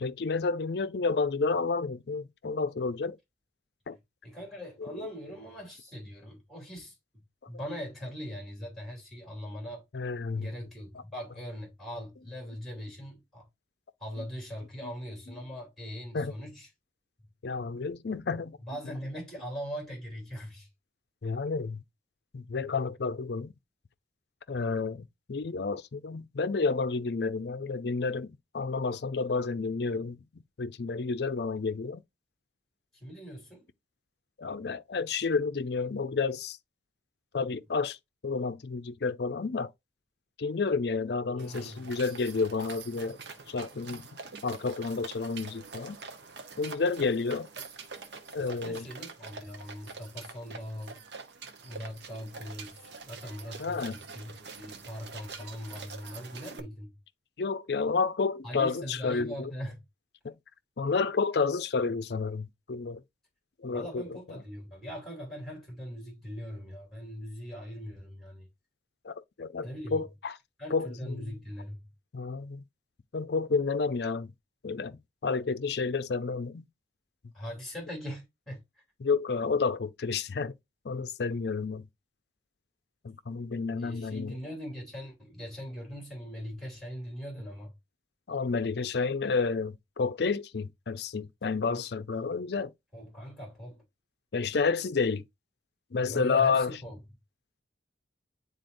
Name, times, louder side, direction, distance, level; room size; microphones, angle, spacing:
voice 1, 0.0-3.2 3.9-4.0 4.8-5.1 9.9-10.5 16.1-16.3 17.4-18.6 21.2-21.8 22.3-23.5 24.5-32.0 34.4-36.6 37.3-38.0 38.2-39.7 40.4-43.2 43.5-44.1 44.4-46.0 46.6-47.5 48.3-48.9 53.6-54.0 57.4-59.5 60.2-60.3 60.8-63.0 63.6-64.2 69.0-70.4 70.7-71.4 72.1-72.6 73.1-74.3 74.6-76.7 79.0-80.5 80.8-81.9 83.0-84.4 88.3-92.7 94.3-95.2 95.9-96.7, left 4 dB, 60° left, 0.5 m, -30 dB
voice 2, 4.2-7.0 7.5-9.8 10.3-13.5 14.0-16.7 18.6-20.7 32.9-33.7 41.4-42.0 48.4-51.0 51.6-57.0 58.4-59.8 63.7-68.5 69.6-70.0 70.6-71.9 77.3-78.8 83.8-87.7 91.7-91.8 92.2-92.3 92.9-93.8 96.1-97.0, equal, ahead, 2.6 m, -41 dB
sound 1, 41.4-56.6, right 4 dB, 65° right, 1.0 m, -45 dB
9.2 x 4.0 x 2.6 m
head